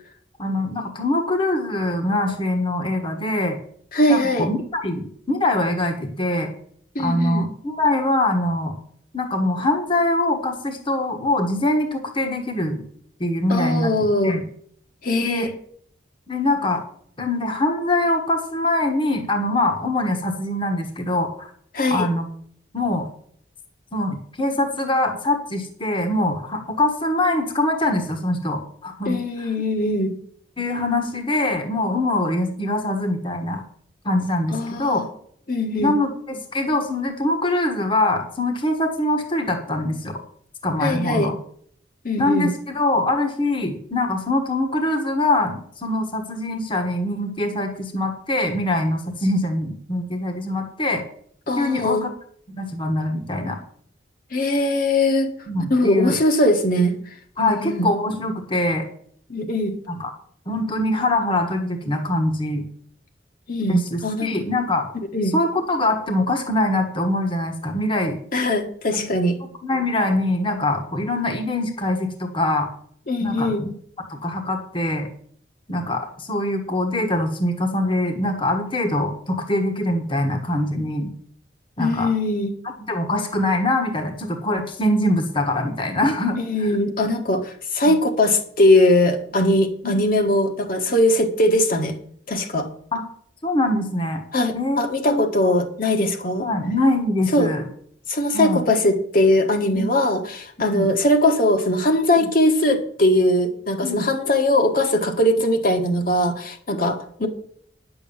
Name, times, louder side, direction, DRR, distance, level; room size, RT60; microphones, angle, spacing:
voice 1, 0.4-3.6 4.1-6.5 7.0-8.7 9.1-12.8 13.2-13.9 14.2-14.4 15.2-15.5 16.3-16.8 17.2-21.5 21.9-22.3 22.7-23.1 23.9-29.5 30.6-33.6 34.0-35.0 35.8-40.1 40.6-41.4 42.2-51.0 51.6-52.1 52.5-53.6 55.5-56.2 57.4-58.8 59.9-60.1 60.5-62.6 63.7-64.9 65.3-68.2 68.9-69.0 69.6-72.7 73.2-73.7 74.1-75.1 75.7-81.1 81.8-82.1 82.6-86.7 87.8-87.9 89.8-90.0 92.9-93.0 93.4-94.2 94.5-95.2 96.4-97.7 98.3-98.6 99.7-99.9 100.6-100.9 102.2-102.3 103.8-104.1, left 1 dB, 25° left, 4 dB, 1.3 m, -23 dB
voice 2, 3.9-4.5 6.9-7.5 13.5-14.4 15.0-15.5 21.7-22.1 29.0-30.1 34.5-35.0 35.5-36.0 40.8-41.3 42.0-42.5 51.5-52.0 54.3-55.3 55.7-56.9 57.5-57.9 59.3-59.8 63.5-64.3 65.1-65.3 68.3-69.4 73.1-73.7 81.8-82.5 86.5-91.9 92.3-92.7 94.3-96.5 97.3-97.5 98.1-107.3, left 1 dB, 50° left, 4 dB, 1.4 m, -20 dB
9.9 x 7.0 x 7.1 m, 0.62 s
head